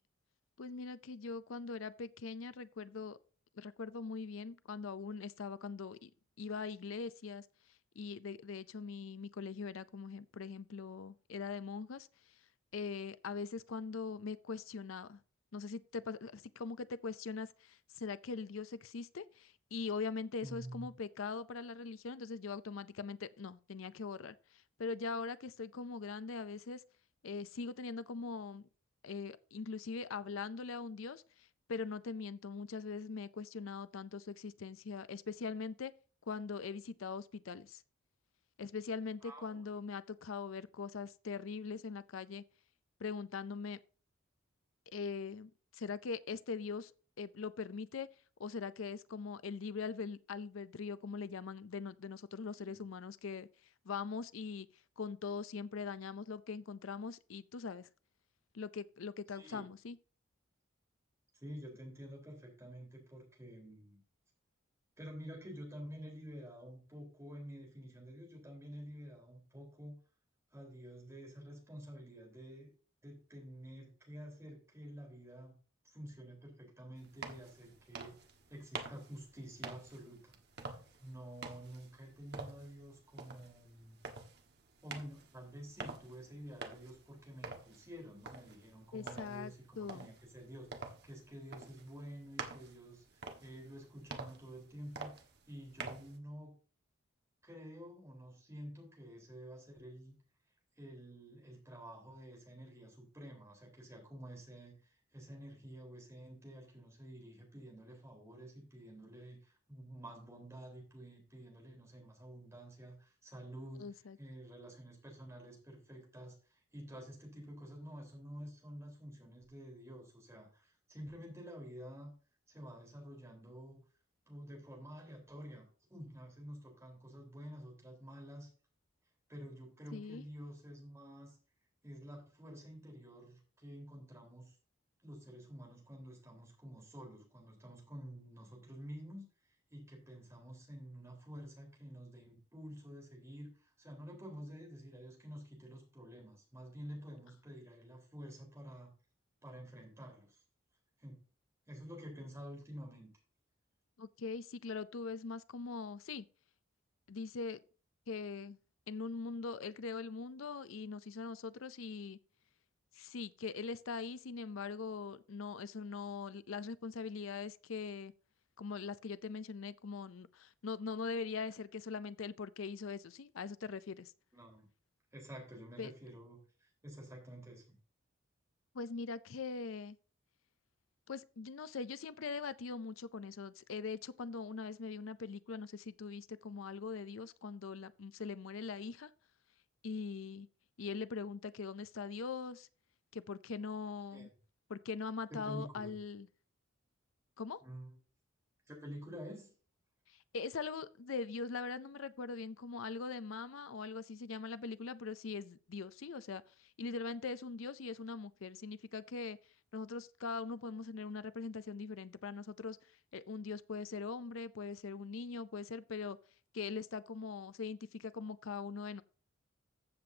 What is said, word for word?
Pues mira que yo cuando era pequeña recuerdo, recuerdo muy bien cuando aún estaba, cuando i- iba a iglesias y de, de hecho mi, mi colegio era como, ejem- por ejemplo, era de monjas. Eh, a veces cuando me cuestionaba, no sé si te pasa, así como que te cuestionas, ¿será que el Dios existe? Y obviamente eso es como Mm. pecado para la religión, entonces yo automáticamente, no, tenía que borrar. Pero ya ahora que estoy como grande, a veces eh, sigo teniendo como, eh, inclusive hablándole a un Dios, pero no te miento, muchas veces me he cuestionado tanto su existencia, especialmente cuando he visitado hospitales, especialmente Ah, cuando me ha tocado ver cosas terribles en la calle, preguntándome, eh, ¿será que este Dios eh, lo permite o será que es como el libre albel- albedrío, como le llaman, de, no- de nosotros los seres humanos, que vamos y con todo siempre dañamos lo que encontramos y tú sabes, lo que, lo que sí, causamos, ¿sí? sí, yo te entiendo perfectamente porque, mm, pero mira que yo también he liberado un poco en mi definición de Dios, yo también he liberado un poco a Dios de esa responsabilidad de, de tener que hacer que la vida funcione perfectamente y hacer que exista justicia absoluta. No, nunca he tenido a Dios como, o bueno, tal vez sí tuve ese ideal de Dios porque me lo pusieron, ¿no? Me dijeron cómo era Dios y cómo Exacto. tenía que ser Dios, que es que Dios es bueno y que Dios eh, lo escucha a uno todo el tiempo. Y yo no creo o no siento que ese deba ser el, el, el trabajo de esa energía suprema, o sea, que sea como ese, esa energía o ese ente al que uno se dirige pidiéndole favores y pidiéndole más bondad y pi- pidiéndole, no sé, más abundancia, salud, Exacto. eh, relaciones personales perfectas y todas este tipo de cosas. No, eso no es- son las funciones de Dios, o sea, simplemente la vida se va desarrollando pues, de forma aleatoria. A veces nos tocan cosas buenas, otras malas, pero yo creo que Sí, Dios es más, es la fuerza interior que encontramos los seres humanos cuando estamos como solos, cuando estamos con nosotros mismos y que pensamos en una fuerza que nos dé impulso de seguir. O sea, no le podemos de- decir a Dios que nos quite los problemas, más bien le podemos pedir a Él la fuerza para, para enfrentarlos. En- Eso es lo que he pensado últimamente. ok, sí, claro, tú ves más como, sí. Dice que en un mundo, Él creó el mundo y nos hizo a nosotros y sí, que Él está ahí, sin embargo, no, eso no, las responsabilidades que, como las que yo te mencioné, como no, no, no no debería de ser que solamente Él por qué hizo eso, ¿sí? A eso te refieres. No, exacto, yo me Pe- refiero, es exactamente eso. pues mira que pues yo no sé, yo siempre he debatido mucho con eso. Eh, de hecho, cuando una vez me vi una película, no sé si tú viste como algo de Dios, cuando la- se le muere la hija. Y, y él le pregunta que dónde está Dios, que por qué no, Eh, por qué no ha ¿Qué matado película? al... ¿Cómo? Mm, ¿Qué película es? Es algo de Dios, la verdad no me recuerdo bien, como algo de mama o algo así se llama la película, pero sí es Dios, sí, o sea, y literalmente es un Dios y es una mujer. Significa que nosotros, cada uno podemos tener una representación diferente. Para nosotros, eh, un Dios puede ser hombre, puede ser un niño, puede ser, pero que Él está como, se identifica como cada uno de nosotros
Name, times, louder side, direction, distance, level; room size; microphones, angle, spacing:
voice 1, 0.6-3.2 3.6-6.1 6.4-7.5 8.0-12.3 12.7-15.2 15.5-26.8 27.2-28.6 29.0-35.9 36.3-37.8 38.6-42.4 43.0-43.8 44.9-46.9 47.2-48.1 48.4-53.5 53.9-54.7 55.0-57.9 58.5-60.0 88.9-90.1 113.8-114.2 129.9-130.2 154.0-156.3 157.1-157.6 158.1-158.6 158.9-162.2 162.9-168.1 168.6-174.1 175.8-175.9 178.7-180.0 181.1-189.1 189.8-190.5 190.8-192.7 193.1-194.3 194.7-196.3 197.4-197.6 200.1-209.4 209.7-212.8 213.1-216.2 216.5-219.0, left 5 dB, 80° left, 0.5 m, -42 dB
voice 2, 20.4-20.9 39.2-39.6 52.5-52.8 59.3-59.7 61.3-64.0 65.0-70.0 70.5-72.7 73.0-75.5 75.8-80.4 80.7-84.0 84.8-95.2 95.5-96.5 97.4-100.1 100.8-122.1 122.5-123.8 124.3-128.5 129.3-131.4 131.8-134.6 135.0-148.9 149.4-150.4 151.0-151.2 151.7-153.1 174.3-174.7 175.1-177.8 194.1-194.3 195.3-195.9 197.6-197.9 198.7-199.5, equal, 15° right, 4.0 m, -50 dB
sound 1, 77.0-96.2, right 4 dB, 55° right, 1.4 m, -49 dB
14.5 x 7.8 x 2.7 m
head